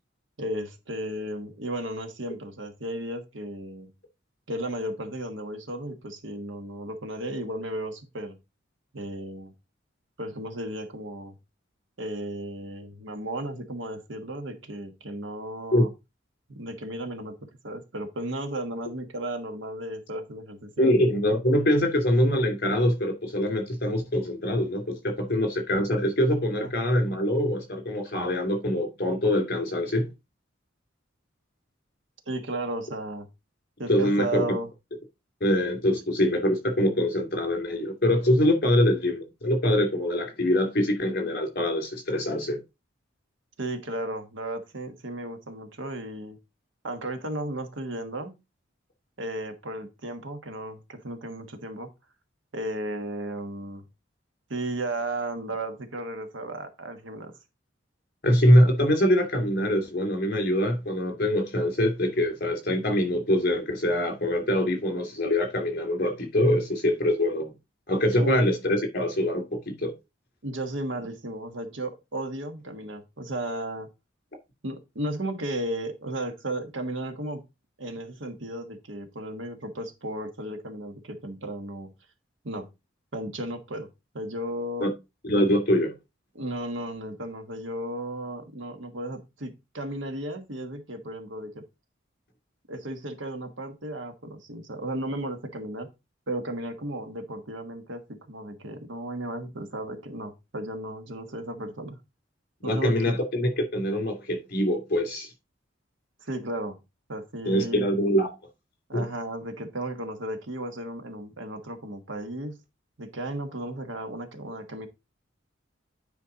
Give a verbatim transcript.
Este, y bueno, no es siempre, o sea, sí hay días que, que es la mayor parte de donde voy solo y pues sí, no, no hablo con nadie. Igual me veo súper, eh, pues, ¿cómo se diría? Como eh, mamón, así como decirlo, de que, que no, de que mírame, no me toques, ¿sabes? Pero pues no, o sea, nada más mi cara normal de estar haciendo ejercicio. Sí, no, uno piensa que somos mal encarados, pero pues solamente estamos concentrados, ¿no? Pues que aparte uno se cansa. Es que vas a poner cara de malo o estar como jadeando como tonto del cansancio. Sí, claro, o sea, sí es Entonces, mejor, cansado. eh, entonces, pues sí, mejor está como concentrado en ello. Pero pues es lo padre del gym, ¿no? Es lo padre como de la actividad física en general para desestresarse. Sí, claro, la verdad sí, sí me gusta mucho y aunque ahorita no, no estoy yendo eh, por el tiempo, que no, casi no tengo mucho tiempo, eh, sí, ya, la verdad sí quiero regresar a- al gimnasio. Al gimna- También salir a caminar es bueno, a mí me ayuda cuando no tengo chance de que, sabes, treinta minutos de aunque sea ponerte audífonos y salir a caminar un ratito, eso siempre es bueno. Aunque sea para el Uy, estrés y para sudar un poquito. yo soy malísimo, o sea, yo odio caminar, o sea, no, no es como que, o sea, sa- caminar como en ese sentido de que ponerme ropa sport, salir a caminar de que temprano, no, o sea, yo no puedo, o sea, No, yo no es lo tuyo. no, no, neta, no, o sea, yo no, no puedo, si caminaría, si es de que, por ejemplo, de que estoy cerca de una parte, ah, pues sí, o sea, o sea, no me molesta caminar, pero caminar como deportivamente, así como de que no, y me vas a estresar, de que no, o sea, yo no, yo no soy esa persona, no La sé por qué, caminata tiene que tener un objetivo, pues sí, claro, o sea, tienes que ir a sí, algún lado. ajá, de que tengo que conocer aquí o hacer un, en, un, en otro como país, de que, ay, no, pues vamos a, ca- una, ca- una caminata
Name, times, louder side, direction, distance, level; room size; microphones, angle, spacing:
voice 1, 0.4-3.9 4.5-8.4 8.9-9.5 10.2-11.4 12.0-15.9 16.5-17.4 17.6-20.9 26.6-26.7 32.3-33.3 33.8-34.7 43.6-46.4 46.8-48.3 49.2-51.9 52.5-53.8 54.5-57.3 68.2-68.4 70.4-73.9 74.6-77.4 77.8-81.9 82.4-82.7 83.1-83.9 84.1-84.9 86.3-91.6 92.7-95.9 96.3-98.0 98.3-102.0 102.6-103.1 106.2-106.8 107.1-107.8 108.9-112.6 113.0-114.9, right 1 dB, 75° right, 1.3 m, -34 dB
voice 2, 20.8-30.1 33.9-34.6 35.4-42.6 58.2-67.5 67.9-69.9 84.8-84.9 85.2-85.9 102.6-105.3 107.4-108.3 108.9-109.0, left 1 dB, 50° left, 2.5 m, -24 dB
9.7 x 4.5 x 4.0 m
head